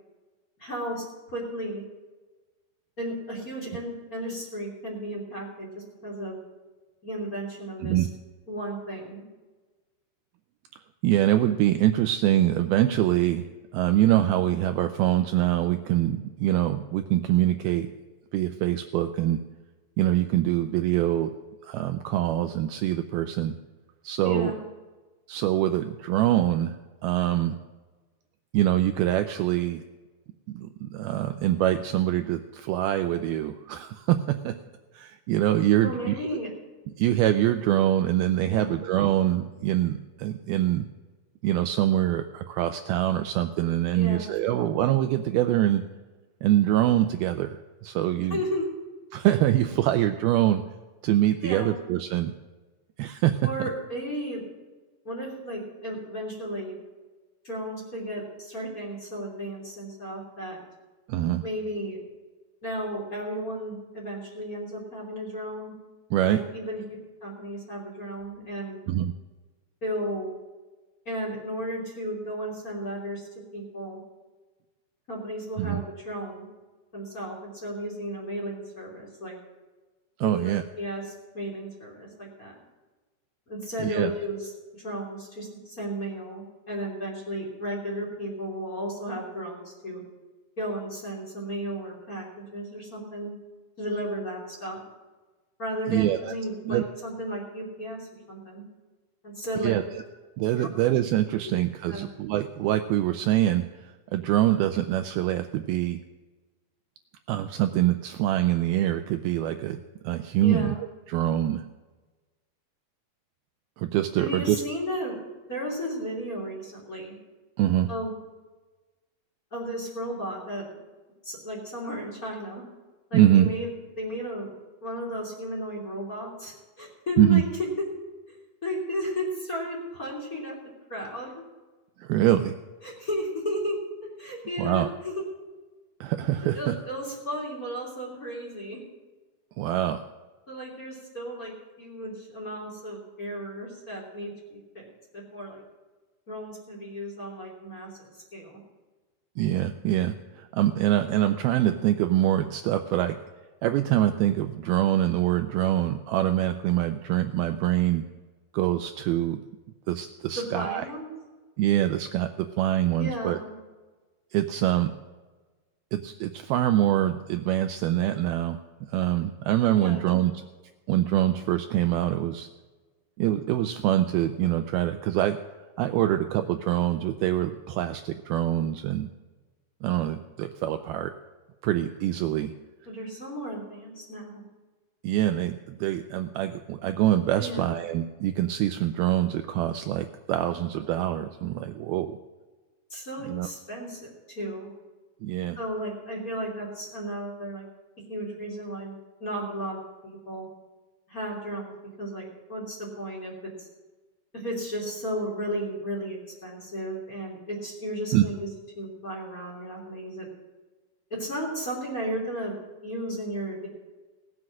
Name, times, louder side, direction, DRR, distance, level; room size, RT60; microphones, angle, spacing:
voice 1, 0.6-1.8 3.0-6.4 7.0-8.1 8.5-9.2 24.2-24.6 35.8-36.5 38.5-38.8 43.9-44.7 48.3-48.8 51.4-51.8 53.4-54.4 55.0-56.8 57.4-60.6 61.4-62.0 62.6-65.7 66.2-66.8 67.2-68.8 69.8-70.3 71.0-73.3 73.5-74.0 75.1-76.5 76.9-79.4 80.2-82.7 83.5-84.5 84.8-90.0 90.6-93.3 93.8-94.8 95.6-98.6 99.2-99.7 100.6-100.7 101.9-102.1 110.4-110.8 114.2-115.1 115.5-117.2 117.9-118.1 119.5-120.7 121.2-122.6 123.1-123.7 124.0-124.5 124.8-127.9 128.6-130.6 130.9-131.3 132.8-133.8 134.2-135.2 136.5-138.8 140.5-144.9 145.1-145.6 146.3-148.6 160.3-161.1 163.0-163.6 169.8-170.4 182.9-184.4 187.4-187.7 192.9-194.7 195.6-197.7 198.1-198.9 199.2-200.4 201.1-201.7 202.0-203.3 203.6-203.7 204.3-208.5 208.8-210.3 211.1-212.6 212.8-213.7, equal, 25° left, -2 dB, 2.9 m, -34 dB
voice 2, 11.0-13.4 13.7-17.9 18.3-19.4 20.0-21.3 21.6-23.6 24.0-24.5 25.3-26.8 27.0-27.6 28.5-29.8 30.5-34.6 34.9-36.2 37.0-40.9 41.4-45.8 46.4-48.4 49.1-50.6 51.0-52.3 53.0-53.4 61.1-61.4 66.1-66.4 68.9-69.1 75.6-75.8 80.2-80.6 83.8-84.1 95.9-96.3 96.7-96.8 99.6-99.8 100.4-106.0 107.3-110.7 111.1-111.6 113.8-114.6 117.6-117.9 123.1-123.5 127.2-127.4 132.0-132.5 134.6-134.9 136.0-136.8 139.6-140.0 149.4-153.2 153.6-158.0 158.5-159.4 159.9-160.8 161.6-163.4 164.3-164.9 165.9-168.6 168.9-170.3 170.9-172.5 173.2-175.4 175.8-179.1 179.8-181.1 181.6-182.5 185.0-192.2 193.3-193.5 195.2-195.6 208.1-208.2, right 13 dB, 80° right, 8 dB, 2.2 m, -24 dB
18.5 x 7.8 x 6.2 m, 1.3 s
omnidirectional pair, 4.8 m